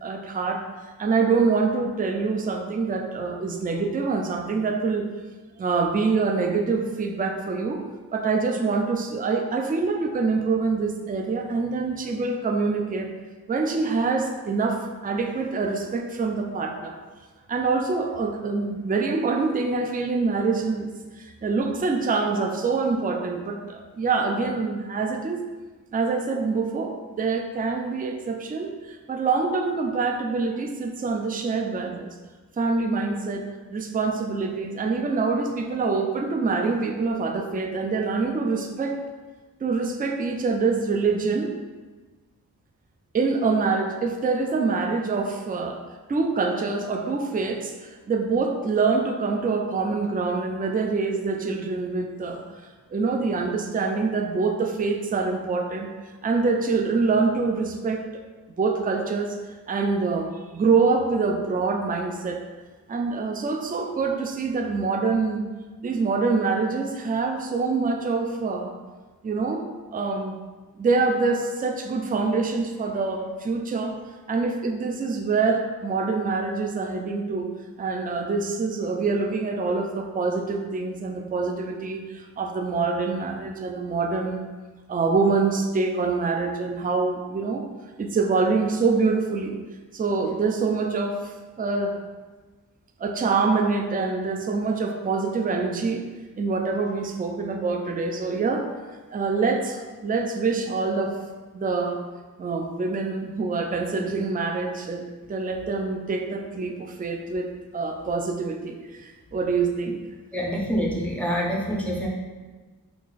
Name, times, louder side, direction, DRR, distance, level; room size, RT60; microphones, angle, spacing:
voice 1, 0.0-0.6 1.0-5.0 5.6-7.8 8.1-13.1 13.5-17.0 17.5-20.9 21.2-25.4 25.9-32.1 32.6-39.0 39.6-41.5 43.1-45.8 46.1-52.4 52.9-55.9 56.2-58.0 58.6-59.4 59.7-62.4 62.9-65.5 65.8-68.7 69.2-69.7 69.9-70.4 70.8-74.0 74.3-77.5 77.8-84.4 84.9-87.7 88.0-89.6 89.9-91.3 91.6-92.0 93.0-96.0 96.4-98.7 99.1-101.2 101.5-102.0 102.4-110.0, right 4 dB, 25° right, 3 dB, 0.3 m, -25 dB
voice 2, 110.3-112.1, equal, 5° left, -3 dB, 0.8 m, -26 dB
2.8 x 2.4 x 3.9 m, 1.3 s
wide cardioid pair, 45°, 40 cm